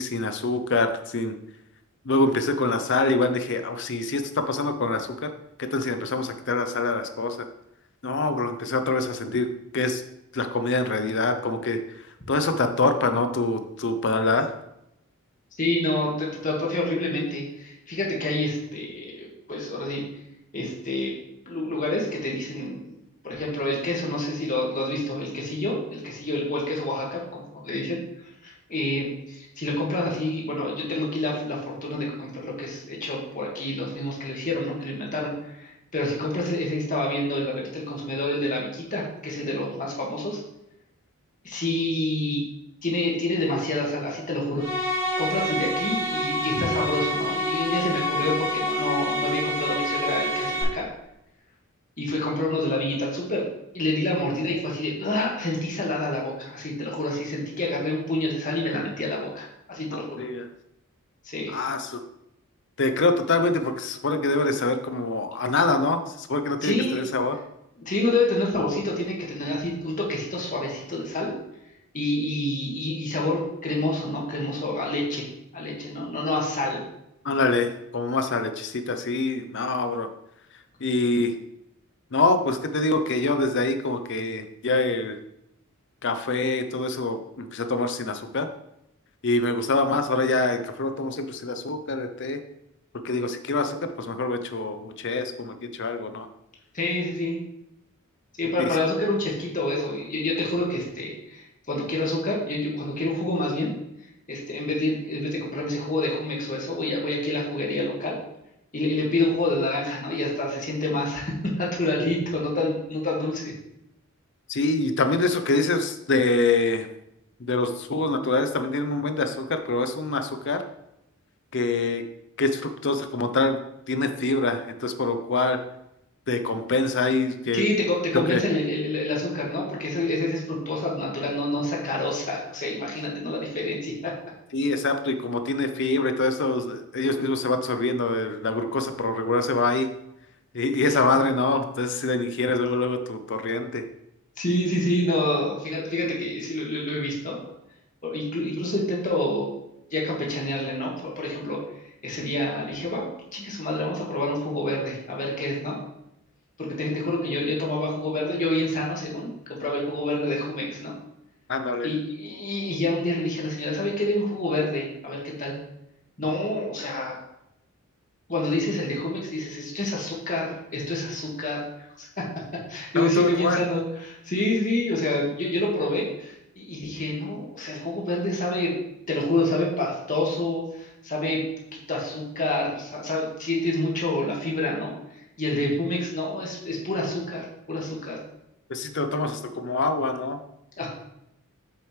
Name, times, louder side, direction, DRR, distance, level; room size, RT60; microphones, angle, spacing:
voice 1, 0.0-1.3 2.0-5.3 5.6-7.5 8.0-9.5 9.7-10.0 10.3-11.8 12.3-14.5 59.9-60.5 61.5-62.0 62.8-67.4 77.2-80.1 80.8-81.3 82.1-85.2 86.0-88.5 89.2-92.4 93.0-96.3 98.7-98.8 114.5-116.9 117.4-120.6 121.5-122.0 122.4-123.6 123.9-125.6 126.3-127.7 128.1-128.4 134.5-139.9 140.5-143.8 161.5-161.9 172.9-173.6 188.7-190.4, left 3 dB, 55° left, 8 dB, 0.7 m, -25 dB
voice 2, 15.6-20.0 20.5-21.1 21.5-22.9 23.2-28.0 28.4-40.4 41.4-42.4 42.8-44.6 45.2-50.9 52.0-53.5 53.7-60.2 61.2-61.6 66.6-67.1 67.8-71.3 71.9-75.3 75.5-76.8 96.7-97.4 98.4-103.7 104.3-108.2 108.7-113.5 127.5-134.1 140.9-141.0 144.4-147.4 148.0-149.5 149.9-151.6 152.0-155.8 156.6-160.9 161.8-165.5 166.2-167.2 168.3-171.6 172.0-172.3 172.7-178.7 179.1-181.4 181.7-184.9 185.4-188.2 190.8-190.9, left 1 dB, 35° left, -3 dB, 1.9 m, -28 dB
sound 1, 44.6-50.6, equal, 15° left, 2.4 m, -27 dB
7.5 x 6.8 x 3.3 m, 0.81 s
head